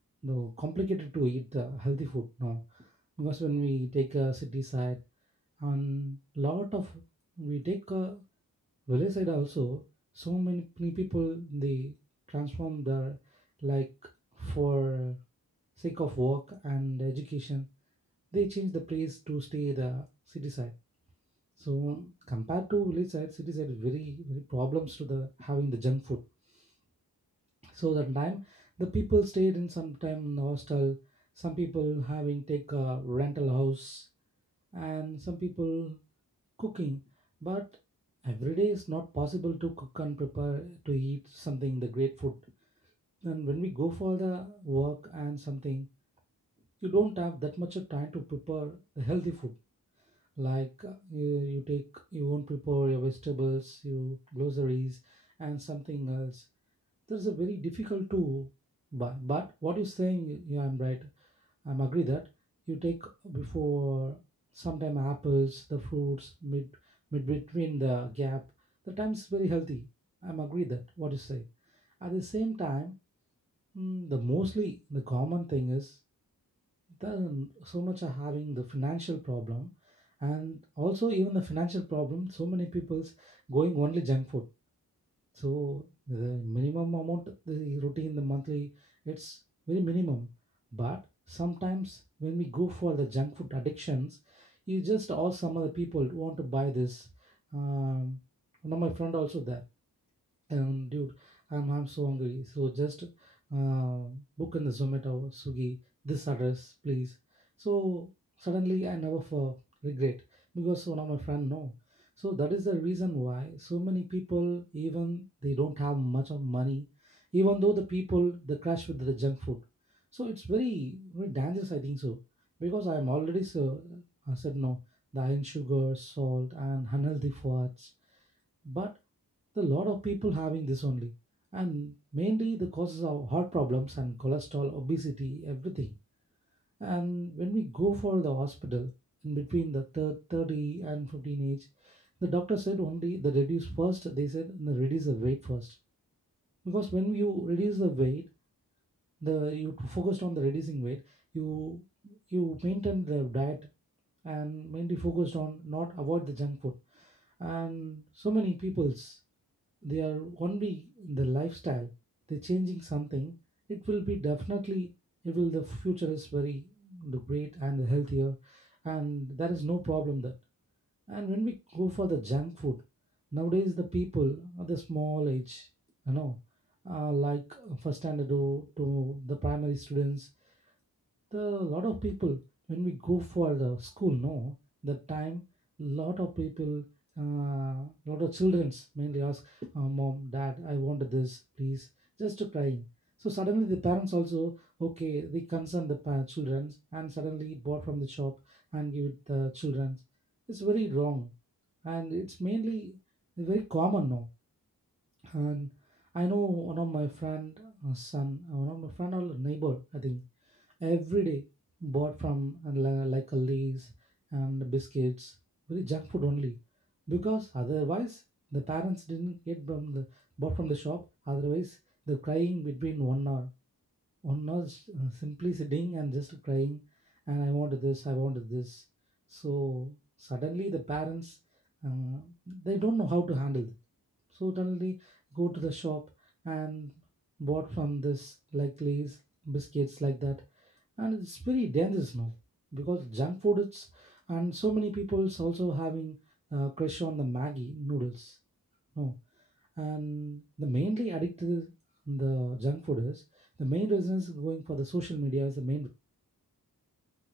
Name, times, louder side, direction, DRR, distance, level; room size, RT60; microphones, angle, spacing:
voice 1, 0.2-2.6 3.2-5.0 5.6-7.0 7.4-8.2 8.9-9.8 10.1-12.0 12.3-13.2 13.6-13.9 14.4-15.2 15.8-17.7 18.3-20.1 20.3-20.7 21.6-26.2 27.6-31.0 31.4-34.0 34.7-36.0 36.6-37.0 37.4-37.6 38.2-42.3 43.2-45.9 46.8-49.5 50.4-51.8 52.1-56.4 57.1-58.5 58.9-61.1 61.6-62.2 62.7-64.2 64.5-66.7 67.1-68.4 68.9-69.9 70.2-71.4 72.0-72.9 73.7-76.0 77.0-79.7 80.2-84.4 85.3-88.7 89.1-89.4 89.7-90.3 90.7-91.0 91.3-97.1 97.5-98.2 98.6-99.6 100.5-105.8 106.0-107.1 107.6-108.1 108.4-109.6 109.8-110.2 110.5-111.7 112.2-119.6 120.1-122.2 122.6-124.8 125.1-127.9 128.6-128.9 129.6-131.1 131.5-135.9 136.8-138.9 139.2-145.7 146.6-148.2 149.2-151.0 151.3-153.6 154.2-157.1 157.4-159.2 159.8-161.9 162.3-163.3 163.7-164.9 165.2-170.3 171.1-172.8 173.3-175.7 176.1-176.4 176.8-180.3 181.3-182.4 182.7-184.5 184.8-185.4 185.8-186.8 187.2-191.9 192.2-192.8 193.2-194.5 194.8-200.0 200.5-201.3 201.8-203.0 203.4-204.3 205.2-205.7 206.1-210.2 210.8-211.4 211.8-213.9 214.3-215.3 215.7-216.5 217.1-218.2 218.5-220.0 220.4-221.8 222.1-223.5 224.2-226.8 227.3-228.8 229.3-231.4 231.8-233.7 234.4-236.0 236.4-236.9 237.4-239.2 239.4-240.4 241.0-242.3 242.7-246.2 246.5-248.4 249.0-249.1 249.8-251.7 252.1-253.2 253.6-255.9, right 2 dB, 20° right, 0 dB, 0.6 m, -32 dB
2.9 x 2.0 x 3.9 m, 0.25 s
wide cardioid pair, 70°, 38 cm